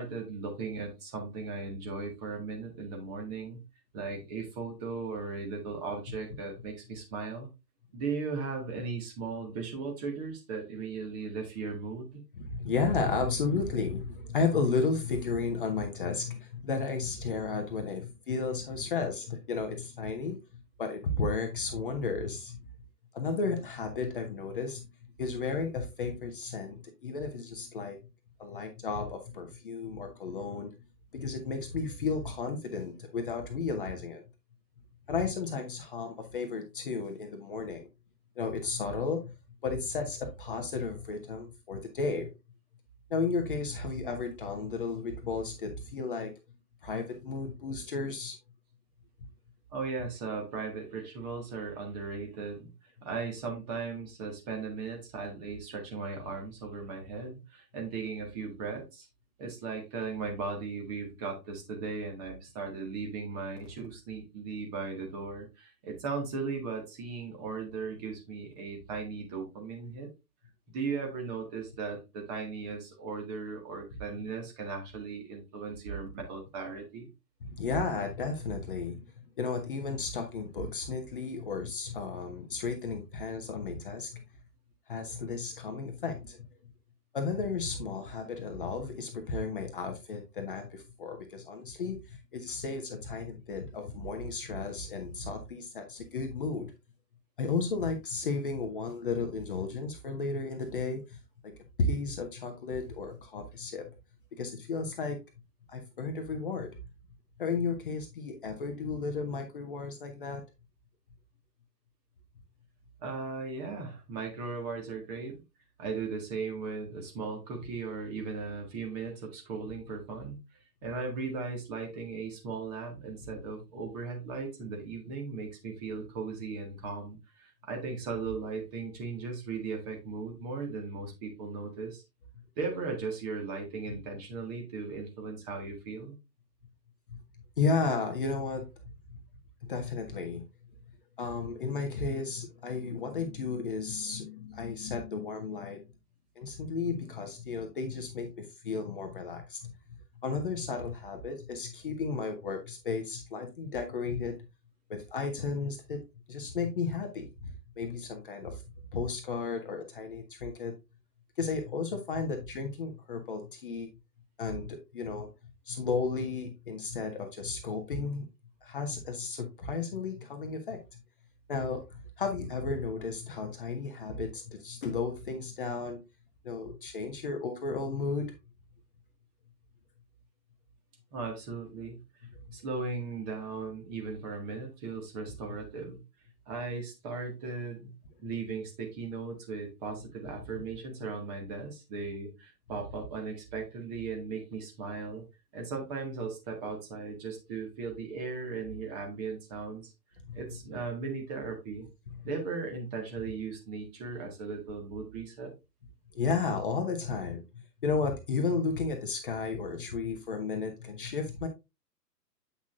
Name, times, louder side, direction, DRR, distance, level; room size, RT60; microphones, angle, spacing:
voice 1, 0.0-3.6 3.9-7.5 7.9-12.2 49.7-52.7 53.0-59.1 59.4-70.1 70.7-77.1 113.0-115.4 115.8-120.4 120.8-132.0 132.6-136.2 181.1-182.0 182.5-186.0 186.5-187.9 188.2-195.2 195.5-199.9 200.3-201.9 202.2-205.5, right 4 dB, 25° right, 2 dB, 1.8 m, -37 dB
voice 2, 12.4-22.6 23.1-24.9 25.2-28.0 28.4-30.7 31.1-34.2 35.1-37.9 38.4-39.3 39.6-42.3 43.1-46.3 46.8-48.4 74.1-74.2 77.4-79.1 79.4-84.2 84.9-86.7 87.1-96.7 97.4-101.2 101.4-101.5 101.8-103.9 104.4-105.2 105.7-106.7 107.4-110.4 120.8-120.9 133.9-134.0 137.1-137.2 137.6-138.7 139.1-139.2 139.6-140.5 141.2-145.8 146.4-154.5 154.9-156.0 156.3-158.6 158.9-160.7 161.4-163.9 164.4-168.3 168.6-171.0 171.5-176.0 176.4-178.3 182.4-182.6 200.2-200.4 202.1-202.3 206.1-211.5, left 4 dB, 30° left, 5 dB, 0.9 m, -33 dB
8.2 x 5.9 x 2.5 m, 0.25 s
figure-of-eight pair, 130°, 50 cm